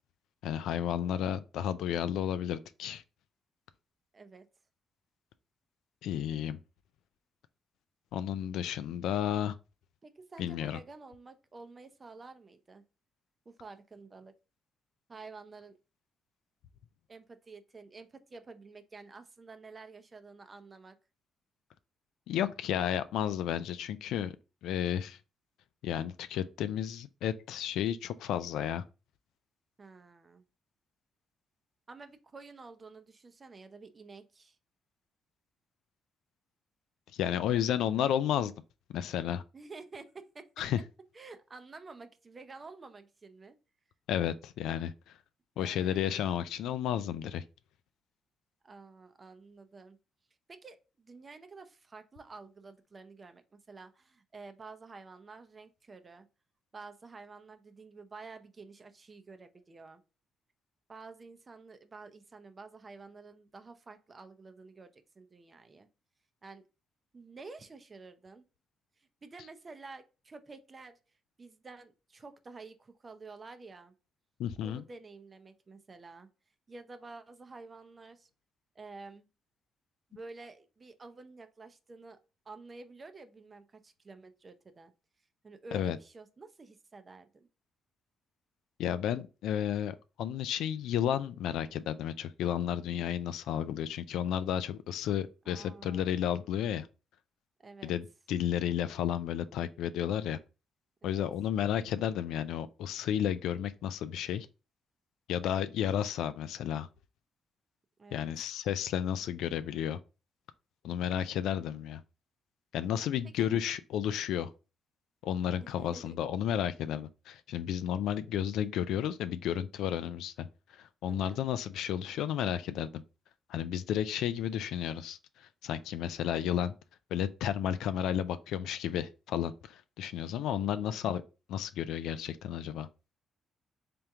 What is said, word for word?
Yani hayvanlara daha duyarlı olabilirdik. Evet. İyi. Onun dışında Peki sence bu bilmiyorum. vegan olmak olmayı sağlar mıydı? Bu farkındalık. Hayvanların empati yeten, empati yapabilmek yani aslında neler yaşadığını anlamak. Yok ya, yapmazdı bence çünkü e, yani tükettiğimiz et şeyi çok fazla ya. Ha. Ama bir koyun olduğunu düşünsene ya da bir inek. Yani o yüzden onlar olmazdım mesela. Anlamamak için, vegan olmamak için mi? Evet, yani o şeyleri yaşamamak için olmazdım direkt. Aa, anladım. Peki dünyayı ne kadar farklı algıladıklarını görmek. Mesela e, bazı hayvanlar renk körü. Bazı hayvanlar dediğin gibi bayağı bir geniş açıyı görebiliyor. Bazı insanlı, bazı insanların, bazı hayvanların daha farklı algıladığını göreceksin dünyayı. Yani neye şaşırırdın? Bir de mesela köpekler bizden çok daha iyi koku alıyorlar ya. Hı hı. Onu deneyimlemek mesela. Ya da bazı hayvanlar em, böyle bir avın yaklaştığını anlayabiliyor ya bilmem kaç kilometre öteden. Hani öyle bir Evet. şey olsa nasıl hissederdin? Ya ben e, onun için yılan merak ederdim en çok. Yılanlar dünyayı nasıl algılıyor? Çünkü onlar daha çok ısı reseptörleriyle Aa, algılıyor ya. Bir de evet. dilleriyle falan böyle takip ediyorlar ya. O yüzden Evet. onu merak ederdim, yani o ısıyla görmek nasıl bir şey? Ya da yarasa mesela. Yani Evet. sesle nasıl görebiliyor? Bunu merak ederdim ya. Yani nasıl bir Peki görüş oluşuyor onların kafasında? Onu merak ederdim. Şimdi biz normal gözle görüyoruz ya, bir görüntü var önümüzde. Hı hı. Onlarda nasıl bir şey oluşuyor onu merak ederdim. Hani biz direkt şey gibi düşünüyoruz. Sanki mesela yılan böyle termal kamerayla bakıyormuş gibi falan düşünüyoruz ama onlar nasıl nasıl görüyor gerçekten acaba?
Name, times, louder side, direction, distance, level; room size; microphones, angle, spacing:
voice 1, 0.4-3.0 6.0-6.6 8.1-9.5 10.4-10.8 22.3-24.3 24.6-25.2 25.8-28.8 37.1-38.5 38.9-39.4 40.6-40.8 44.1-44.9 45.6-47.4 74.4-74.8 85.7-86.0 88.8-96.9 97.8-100.4 101.0-104.5 105.3-106.9 108.1-110.0 110.8-112.0 112.7-114.5 115.2-120.5 120.8-123.0 123.5-125.2 125.6-126.7 127.1-131.2 131.5-132.9, left 10 dB, 85° left, 0.3 m, -32 dB
voice 2, 4.1-4.5 10.0-12.8 13.5-14.3 15.1-15.8 17.1-21.0 29.8-30.4 31.9-34.6 39.5-40.7 41.1-43.6 45.6-46.2 48.6-50.0 50.5-56.3 56.7-60.0 60.9-65.9 66.4-66.7 67.1-68.5 69.0-71.0 71.4-73.9 74.6-76.3 76.7-78.3 78.7-79.3 80.1-82.2 82.5-84.9 85.4-87.5 95.4-96.1 97.6-97.9 101.0-101.3 108.0-108.3 113.2-113.5 115.6-116.2 121.1-121.4 130.6-131.0, right 3 dB, 30° right, 0.5 m, -50 dB
3.5 x 2.9 x 3.5 m
cardioid pair, 90°, 0 cm